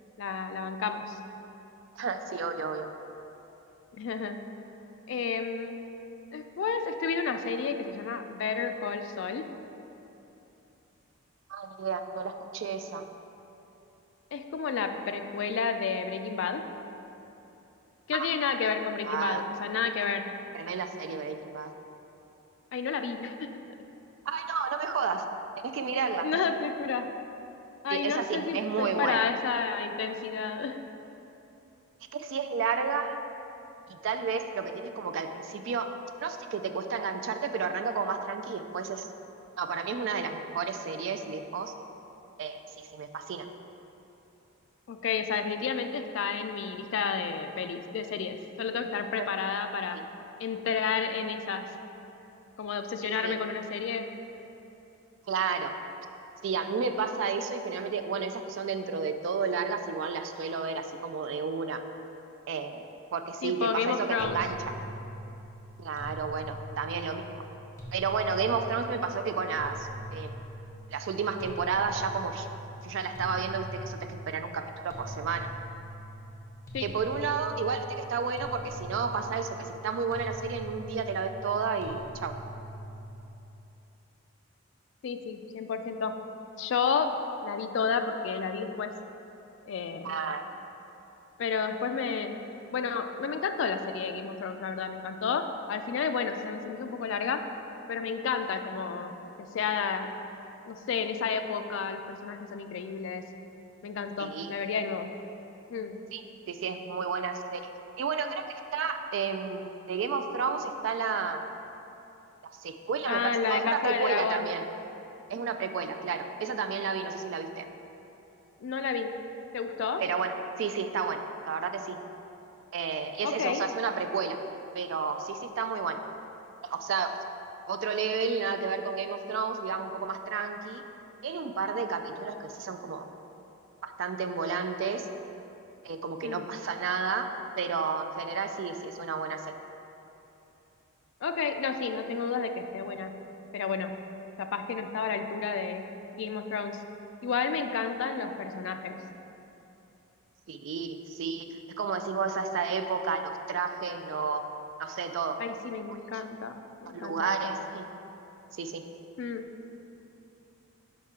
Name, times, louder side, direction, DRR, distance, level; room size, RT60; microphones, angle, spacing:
voice 1, 0.2-1.2 3.9-4.5 5.1-5.8 6.3-9.5 14.3-16.7 18.1-20.3 22.7-23.6 26.2-27.1 27.8-30.8 44.9-50.0 50.4-51.7 52.6-54.1 63.4-64.4 76.7-76.9 85.0-86.2 86.6-87.2 87.4-89.0 89.7-90.1 91.4-92.4 92.7-97.5 97.9-100.1 100.7-103.3 103.8-105.1 105.7-106.0 113.1-114.5 118.6-119.2 119.5-120.0 123.2-123.7 136.2-136.5 141.2-143.2 143.5-144.0 144.4-145.9 146.1-146.8 147.2-149.0 155.4-157.5 159.2-159.5, left 6 dB, 60° left, 8 dB, 0.3 m, -31 dB
voice 2, 2.0-2.9 11.5-13.0 18.1-18.3 19.0-19.4 20.5-21.7 24.3-25.3 25.6-26.3 27.9-29.2 32.1-33.2 33.9-35.9 36.2-39.1 39.6-41.7 42.4-42.6 42.9-43.5 49.2-49.3 49.9-50.0 53.0-53.3 55.3-55.7 56.4-61.8 62.5-62.8 63.1-64.6 65.8-67.4 67.9-70.4 70.9-72.5 72.8-75.5 76.8-82.3 90.0-90.4 104.2-104.5 106.1-106.2 106.5-107.6 108.0-111.4 112.6-114.6 115.3-117.7 120.0-120.3 120.6-122.0 122.7-124.4 124.7-126.0 126.6-127.2 127.7-130.8 131.2-133.1 133.8-135.1 135.8-137.3 137.6-139.5 150.5-154.4 154.8-155.4 156.9-157.9 158.6-158.8, right 5 dB, 60° right, 7 dB, 0.3 m, -31 dB
sound 1, 64.2-83.5, equal, 15° left, 0.6 m, -43 dB
5.7 x 5.3 x 3.6 m, 2.9 s
head